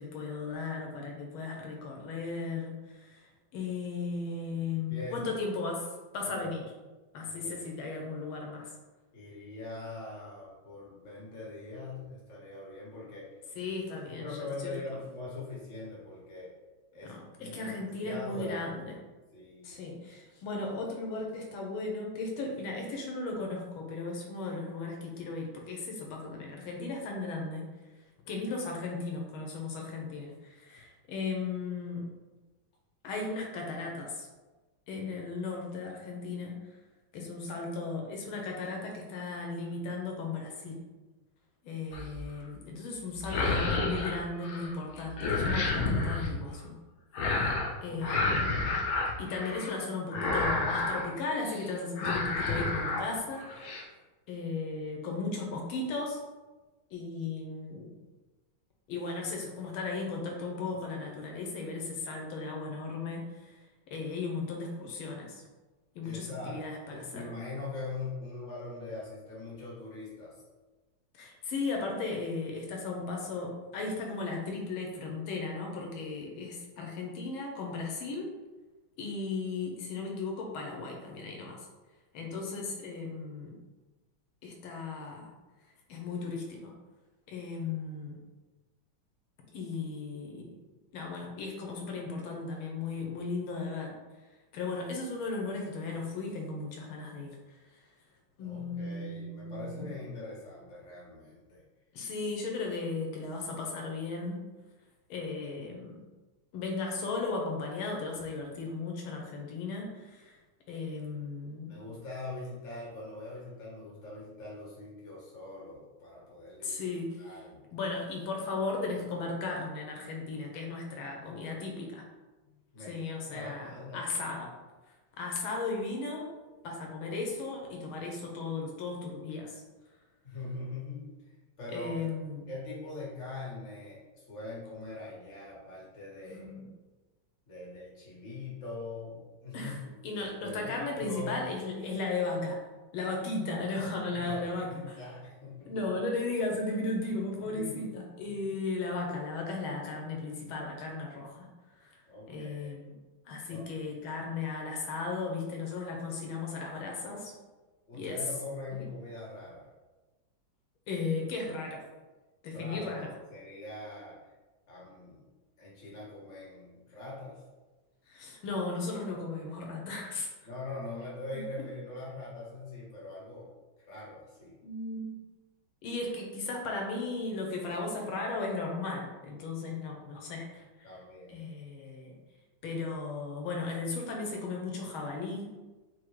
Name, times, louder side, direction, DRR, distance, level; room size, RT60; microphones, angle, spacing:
voice 1, 0.0-6.6 7.1-8.7 13.5-14.4 17.0-18.9 19.6-27.7 28.3-32.1 33.0-34.3 34.9-36.6 37.1-40.8 41.6-46.7 47.8-48.7 49.2-53.9 54.3-56.2 56.9-57.9 58.9-63.6 63.9-65.4 65.9-67.3 71.1-78.3 79.0-81.7 82.1-83.5 84.4-85.3 85.9-86.7 87.3-88.2 89.5-90.5 90.9-94.0 94.5-97.8 98.4-99.8 101.9-104.4 105.1-106.0 106.5-110.4 110.7-111.7 116.6-117.4 117.7-122.0 122.8-124.6 125.2-126.3 126.6-129.6 131.7-132.4 136.2-136.7 139.5-139.8 140.0-142.6 142.9-145.0 145.7-151.5 151.7-152.9 153.3-157.3 157.9-158.2 158.7-158.8 160.9-161.8 162.4-163.1 168.1-170.3 171.3-171.4 174.6-175.2 175.8-180.9 181.3-182.1 182.6-185.5, left 3 dB, 85° left, 0 dB, 1.5 m, -36 dB
voice 2, 7.2-7.6 9.1-13.4 14.0-16.5 16.9-17.7 18.0-18.7 19.3-19.8 47.7-48.0 48.4-48.7 66.0-66.6 66.9-70.4 98.4-101.6 111.7-116.7 117.2-117.6 122.4-123.0 123.2-124.1 130.2-131.1 131.6-132.1 132.5-136.6 137.5-141.4 144.1-145.8 147.5-148.0 148.2-148.5 152.1-152.8 153.5-153.6 157.9-159.7 162.5-164.2 164.7-165.2 165.6-167.4 170.4-173.5 173.9-174.5 180.8-181.4, left 3 dB, 40° left, -6 dB, 1.5 m, -42 dB
sound 1, 41.9-42.3 43.1-44.7 45.0-46.3 47.1-47.7 48.0-49.8 50.1-51.1 51.5-51.7 52.0-53.0 53.4-53.8, left 3 dB, 65° left, 0.9 m, -30 dB
4.6 x 2.1 x 4.7 m, 1.2 s
omnidirectional pair, 2.2 m